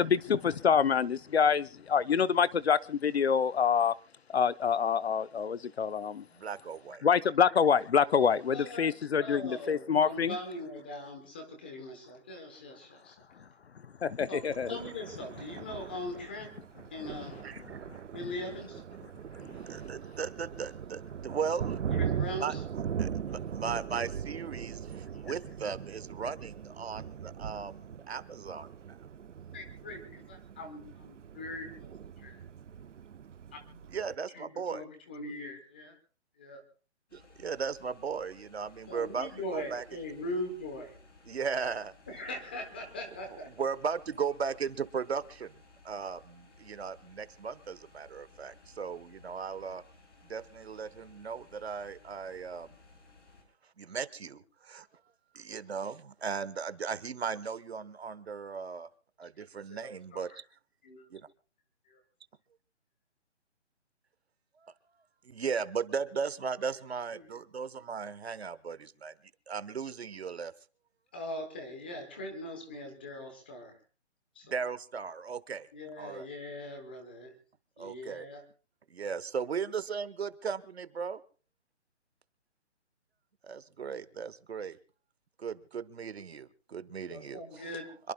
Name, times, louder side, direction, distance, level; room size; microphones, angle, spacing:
voice 1, 0.0-3.9 4.3-6.2 7.0-10.3 14.0-14.7 17.9-18.0, left 6 dB, 60° left, 0.8 m, -26 dB
voice 2, 6.3-7.0 17.4-18.0 19.7-21.8 22.4-22.5 23.0-29.0 33.9-34.8 37.1-39.8 41.3-41.9 43.6-45.6 45.8-49.8 50.3-52.7 53.8-54.9 55.3-58.9 59.2-60.4 61.1-61.3 64.6-64.7 65.2-69.1 69.5-70.5 74.4-75.7 76.0-76.3 77.8-78.2 78.9-81.2 83.4-84.8 85.4-87.6 88.0-88.1, right 6 dB, 60° right, 1.1 m, -37 dB
voice 3, 8.5-13.3 14.3-16.6 16.9-17.4 18.1-18.8 21.9-22.6 29.5-32.4 33.5-33.9 34.3-36.0 36.4-36.6 38.9-40.9 42.1-43.5 59.4-60.4 60.8-61.1 61.8-62.0 67.1-67.3 71.1-73.8 74.3-74.6 75.7-77.3 77.8-78.4 87.1-88.0, left 1 dB, 10° left, 0.9 m, -41 dB
Thunder, 14.4-34.2, right 8 dB, 85° right, 0.7 m, -40 dB
sound 1, 37.1-53.4, left 3 dB, 80° left, 7.7 m, -58 dB
26.5 x 22.5 x 2.2 m
hypercardioid pair, 175°, 35 cm